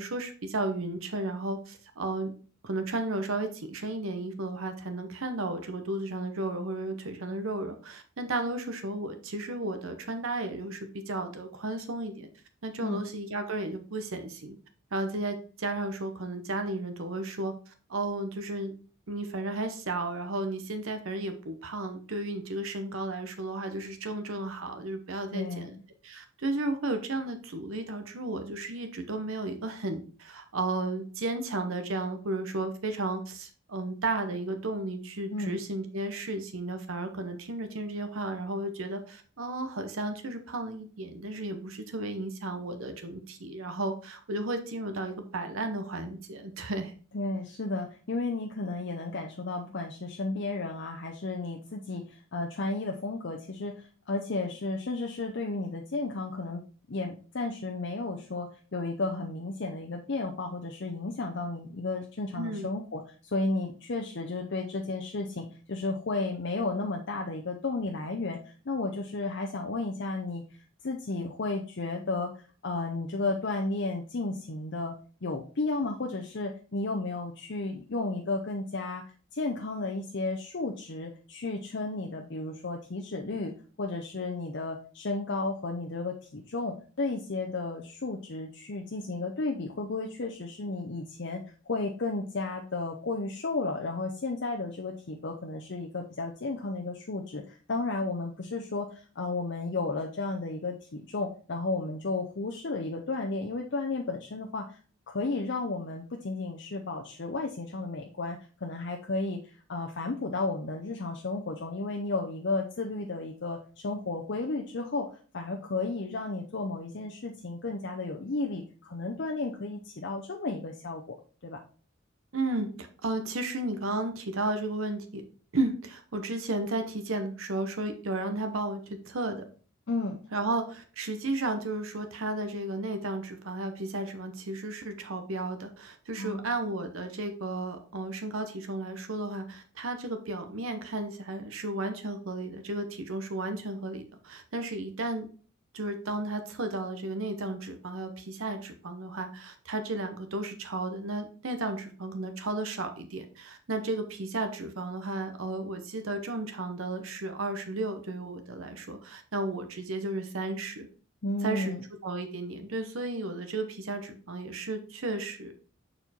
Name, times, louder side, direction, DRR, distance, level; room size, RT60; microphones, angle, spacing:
voice 1, 0.0-2.3 2.6-12.3 12.6-14.6 14.9-17.5 17.9-18.7 19.1-25.7 26.0-46.9 62.3-62.7 122.3-125.2 125.5-129.4 130.3-145.3 145.7-160.9 161.4-161.7 162.0-165.5, right 2 dB, 75° right, 7 dB, 0.9 m, -33 dB
voice 2, 25.3-25.8 35.3-35.6 47.1-56.6 56.9-68.4 68.7-70.4 70.8-72.3 72.6-74.9 75.2-79.0 79.3-104.8 105.1-115.1 115.3-121.2 121.4-121.6 129.9-130.2 136.2-136.5 161.2-161.8, left 3 dB, 55° left, 2 dB, 0.7 m, -33 dB
6.9 x 4.4 x 4.2 m, 0.39 s
head